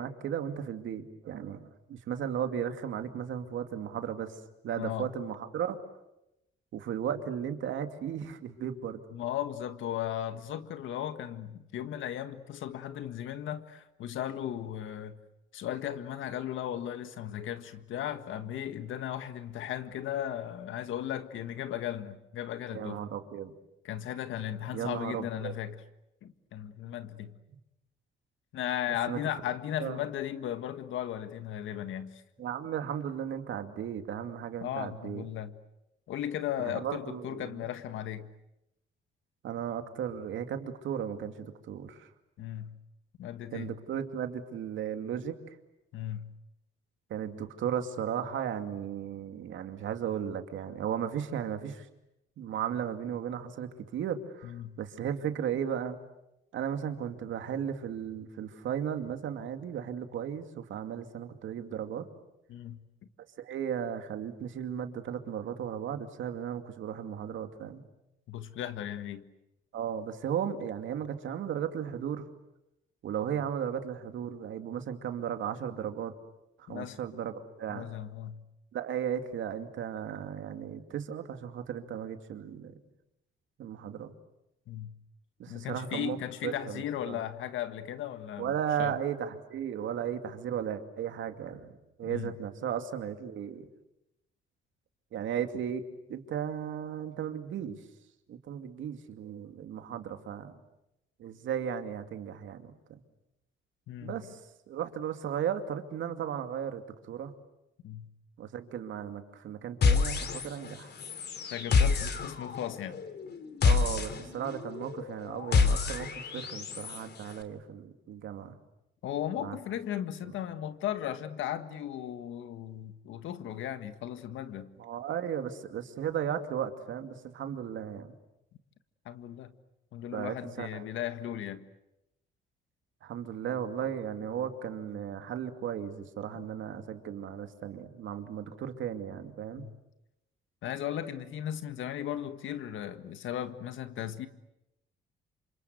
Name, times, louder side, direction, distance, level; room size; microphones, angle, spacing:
voice 1, 0.0-4.3 4.6-5.8 6.7-9.0 22.7-23.5 24.7-25.5 29.1-29.2 29.8-30.0 32.4-35.2 36.6-37.6 39.4-42.1 43.5-45.6 47.1-51.9 52.4-56.0 56.5-62.1 63.4-67.8 69.7-72.3 73.0-76.1 76.6-77.9 78.7-82.7 83.6-84.1 85.4-86.2 86.4-87.2 88.4-93.7 95.1-95.8 96.1-97.8 98.3-100.5 101.2-103.0 104.0-104.4 104.7-107.3 108.4-110.9 113.6-118.6 119.4-119.6 124.8-128.1 130.1-130.8 133.0-139.6, right 9 dB, 75° right, 2.5 m, -35 dB
voice 2, 4.7-5.1 9.1-15.2 15.5-23.0 23.8-25.8 26.2-27.3 28.5-32.2 34.6-35.5 36.1-38.3 42.4-42.8 43.2-43.8 45.9-46.3 54.4-54.8 62.5-62.8 68.3-69.2 76.7-77.0 77.7-78.4 84.7-84.9 85.5-89.0 92.0-92.3 103.9-104.2 107.8-108.1 111.5-113.0 119.0-124.7 129.0-129.5 129.9-131.6 136.3-136.5 139.6-139.8 140.6-144.3, left 11 dB, 80° left, 1.7 m, -36 dB
sound 1, 109.8-110.7 111.0-117.0, left 5 dB, 55° left, 2.9 m, -28 dB
28.0 x 26.0 x 8.0 m
cardioid pair, 90°, 20 cm